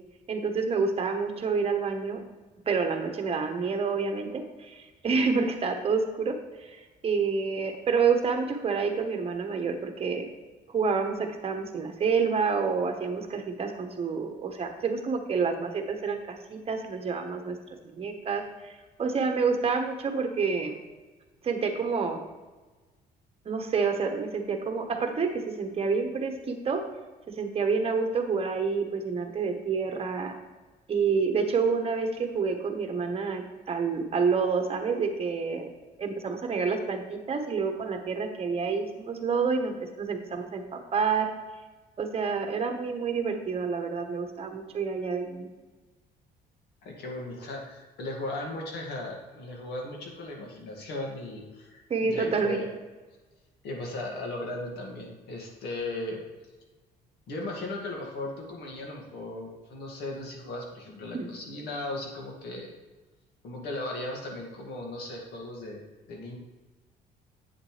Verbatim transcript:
Entonces me gustaba mucho ir al baño, pero en la noche me daba miedo, obviamente, porque estaba todo oscuro. Y, pero me gustaba mucho jugar ahí con mi hermana mayor porque jugábamos a que estábamos en la selva o hacíamos casitas con su, o sea, hacíamos como que las macetas eran casitas y nos llevábamos nuestras muñecas. O sea, me gustaba mucho porque sentía como, no sé, o sea, me sentía como, aparte de que se sentía bien fresquito, se sentía bien a gusto jugar ahí, pues llenarte de tierra. Y de hecho, hubo una vez que jugué con mi hermana al, al lodo, ¿sabes? De que empezamos a regar las plantitas y luego con la tierra que había ahí hicimos lodo y nos, empe- nos empezamos a empapar. O sea, era muy, muy divertido, la verdad, me gustaba mucho ir allá de niña. Ay, qué bonito. O sea, le jugaban mucho, hija, le jugaban mucho con la imaginación y, Sí, y, pues, totalmente. y pues a, a lo grande también. Este, yo imagino que a lo mejor tú como niño, a lo mejor, pues no sé, no sé si juegas, por ejemplo, a la cocina o si como que, como que le variabas también como, no sé, juegos de, de niño.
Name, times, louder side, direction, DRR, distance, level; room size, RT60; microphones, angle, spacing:
voice 1, 0.3-2.2 2.7-10.3 10.7-17.6 18.0-20.7 21.4-22.2 23.4-26.8 27.4-30.3 30.9-35.7 36.0-41.3 42.0-45.5 51.9-52.6 61.1-61.3, right 5 dB, 35° right, 5 dB, 1.2 m, -28 dB
voice 2, 46.8-52.7 53.6-56.2 57.3-62.7 63.4-66.4, left 2 dB, 75° left, 0 dB, 2.0 m, -37 dB
8.2 x 7.2 x 3.3 m, 1.2 s
cardioid pair, 110°, 17 cm